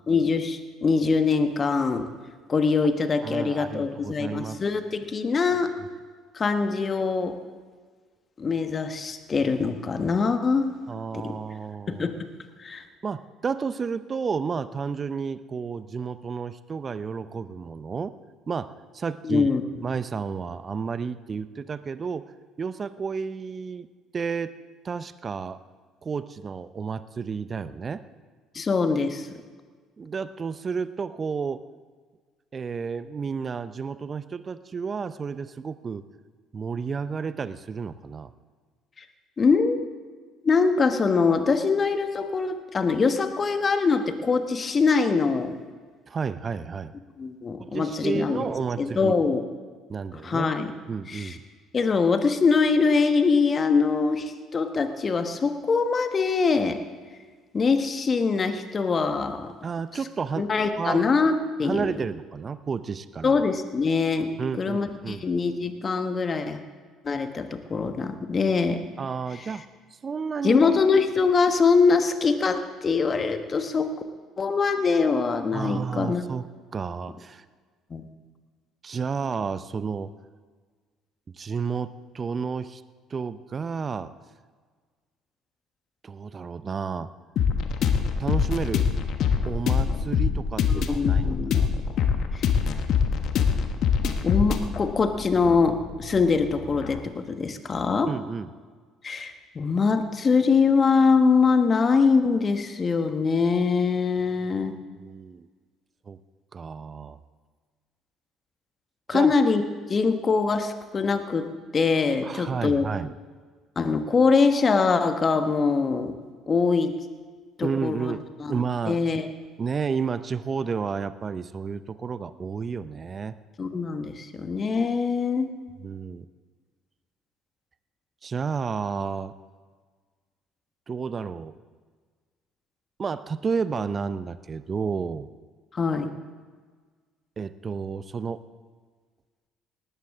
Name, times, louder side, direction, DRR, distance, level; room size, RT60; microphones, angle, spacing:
voice 1, 0.1-2.1 2.5-5.7 6.3-7.3 8.4-10.8 11.1-11.4 11.9-12.3 12.6-12.8 19.2-19.6 28.5-29.3 39.0-39.1 39.4-39.8 40.4-45.6 47.2-48.5 48.8-49.4 50.2-50.7 51.1-51.3 51.7-56.8 57.5-59.5 60.4-61.9 63.2-66.6 67.0-68.8 70.4-73.9 74.4-76.2 77.9-78.0 90.7-91.5 92.3-92.4 94.2-98.1 99.0-104.7 109.1-109.6 109.9-111.5 111.7-112.9 113.8-116.2 116.5-117.0 117.6-118.2 118.9-119.3 123.6-125.5 135.7-136.1, left 4 dB, 35° left, 8 dB, 1.3 m, -23 dB
voice 2, 3.2-4.6 10.9-12.1 13.0-18.1 18.5-19.5 19.8-22.3 22.6-23.9 24.1-24.6 24.8-25.6 26.0-28.0 30.0-31.6 32.5-36.0 36.5-38.3 46.1-46.9 47.7-49.1 49.9-50.5 50.9-51.4 59.6-61.0 61.6-63.4 64.4-65.3 69.0-69.6 70.0-70.6 75.5-76.5 76.7-77.4 78.8-80.1 81.4-81.9 82.1-82.8 83.1-84.1 86.0-87.1 88.2-88.9 89.4-91.8 98.1-98.5 104.9-105.5 106.1-106.2 106.5-107.2 109.1-109.3 112.2-113.1 117.6-118.2 118.5-119.0 119.6-123.3 125.8-126.3 128.2-129.3 130.9-131.5 133.0-135.3 137.4-138.4, right 5 dB, 35° right, 15 dB, 0.7 m, -31 dB
sound 1, 87.4-97.0, left 6 dB, 55° left, 1.1 m, -24 dB
19.0 x 14.0 x 3.7 m, 1.5 s
figure-of-eight pair, 55°, 0 cm